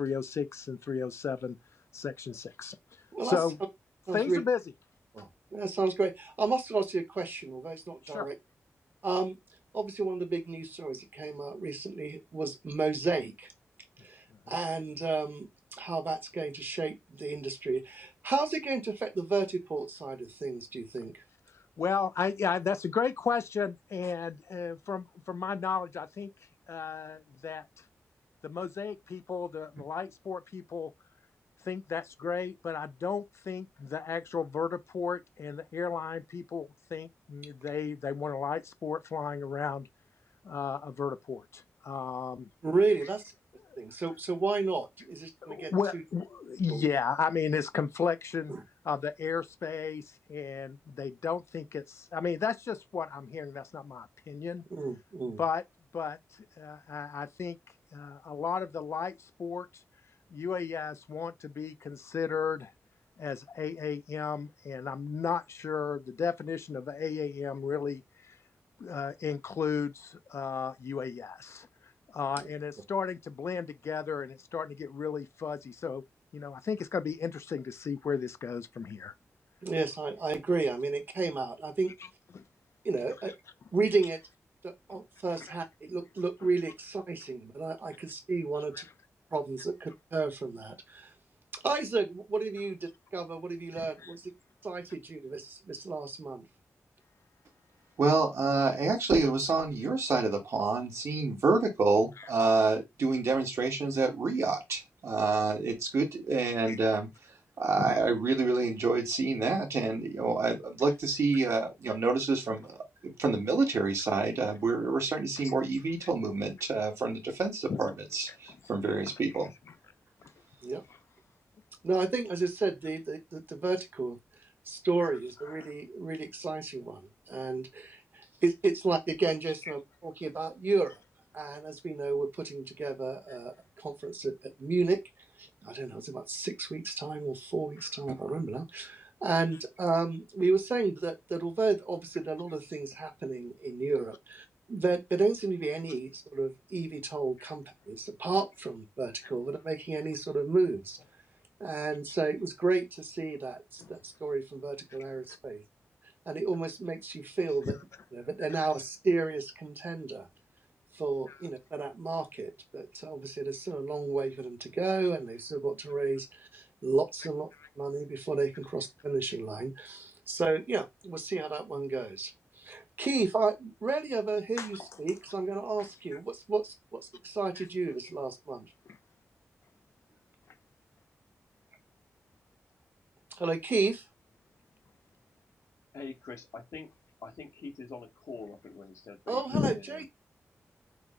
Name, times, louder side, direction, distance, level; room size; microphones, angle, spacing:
voice 1, 0.0-1.6 1.9-2.8 3.2-3.6 4.1-4.6 8.0-8.3 14.5-14.6 21.8-26.3 26.7-27.7 28.4-30.9 31.6-39.9 40.4-42.5 45.4-48.5 48.8-50.0 50.3-54.6 55.4-55.6 55.9-57.6 57.9-59.7 60.3-62.7 63.2-68.4 68.8-71.7 72.1-76.0 76.3-79.1 82.3-82.4 84.9-85.0 85.4-85.6 88.7-88.8 93.8-94.1 102.2-102.3 106.7-106.8 107.8-107.9 115.4-115.5 117.7-117.8 125.5-125.7 147.4-147.5 153.8-153.9 157.6-157.8 161.3-161.4 174.6-174.9 175.8-175.9 177.6-177.7 178.9-179.0 189.5-189.7, left 6 dB, 60° left, 0.5 m, -34 dB
voice 2, 4.1-4.4 5.1-8.3 9.0-9.4 9.7-13.5 14.0-21.1 42.6-43.2 43.8-46.0 46.7-46.8 54.7-55.4 72.4-72.5 79.6-81.9 82.8-83.3 83.7-84.2 84.6-88.9 89.3-91.1 91.5-94.3 94.6-96.4 120.6-120.8 121.8-124.2 124.6-131.0 131.3-135.0 135.4-151.0 151.6-155.6 156.3-157.7 158.1-160.3 160.9-167.5 167.8-178.7 183.4-184.0 189.3-190.0, right 3 dB, 40° right, 1.0 m, -32 dB
voice 3, 98.0-107.1 107.6-112.8 113.0-119.5, right 3 dB, 65° right, 1.5 m, -28 dB
voice 4, 185.9-186.9 187.2-189.4 189.7-189.8, left 4 dB, 90° left, 1.3 m, -44 dB
6.1 x 2.1 x 3.7 m
wide cardioid pair, 150°, 5 cm